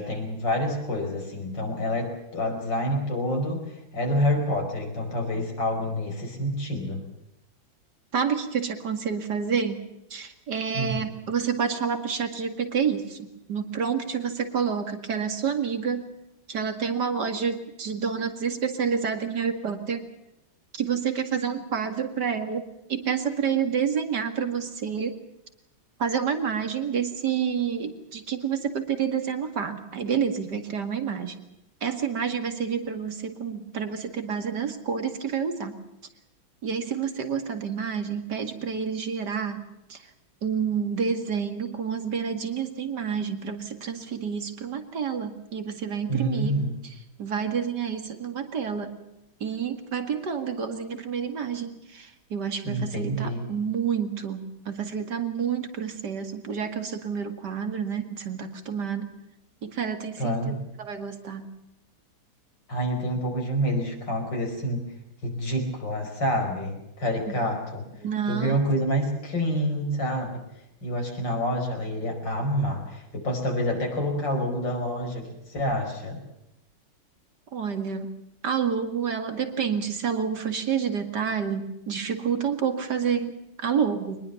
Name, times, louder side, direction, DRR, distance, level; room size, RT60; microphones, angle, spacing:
voice 1, 0.0-7.0 10.7-11.0 46.1-46.8 52.6-53.5 60.2-60.6 62.7-64.8 65.2-67.9 68.3-70.4 70.8-76.2, equal, 65° left, 3 dB, 5.8 m, -28 dB
voice 2, 8.1-9.8 10.1-16.1 16.5-20.0 20.7-25.2 26.0-31.3 31.8-35.8 36.6-39.6 39.9-40.0 40.4-46.6 47.2-48.9 49.4-59.1 59.6-61.5 67.3-67.4 68.0-68.6 77.5-78.1 78.4-84.2, right 7 dB, 55° right, 8 dB, 2.7 m, -29 dB
23.5 x 20.5 x 7.0 m, 0.86 s
omnidirectional pair, 2.1 m